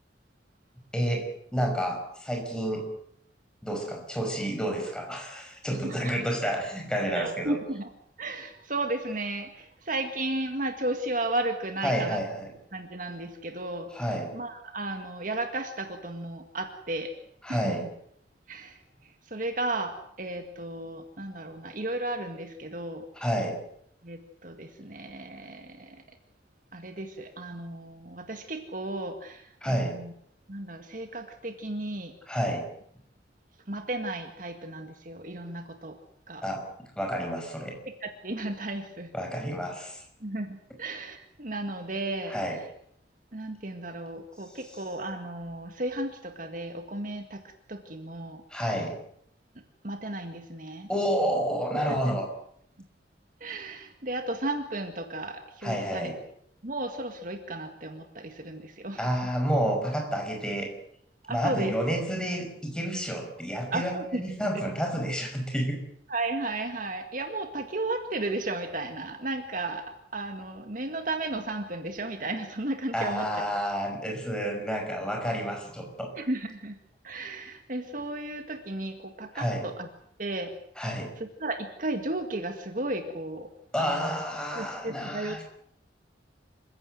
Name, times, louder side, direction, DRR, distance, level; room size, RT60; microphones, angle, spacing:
voice 1, 0.9-2.9 3.6-7.6 11.8-12.5 13.9-14.3 17.4-17.8 23.2-23.6 29.6-30.0 32.3-32.7 36.4-37.8 39.1-40.0 42.3-42.6 48.5-48.9 50.9-52.3 55.6-56.2 59.0-60.7 61.3-65.8 72.9-76.1 79.3-79.6 80.8-81.1 83.7-85.4, equal, 5° left, 2 dB, 5.6 m, -30 dB
voice 2, 7.1-7.9 8.2-12.2 12.7-13.9 14.3-17.1 17.5-17.9 18.5-23.1 24.0-26.2 26.7-30.1 30.5-32.1 33.7-36.0 36.3-36.4 38.0-39.1 40.2-42.7 43.3-47.4 47.7-48.4 49.8-50.9 51.9-52.2 53.4-56.1 56.6-59.1 61.2-61.7 63.7-64.2 64.5-64.6 66.1-73.3 76.2-76.8 77.0-79.9 80.2-80.5 81.2-83.5 83.8-84.2 84.6-85.4, right 2 dB, 45° right, 6 dB, 2.0 m, -34 dB
27.0 x 16.0 x 7.9 m, 0.69 s
head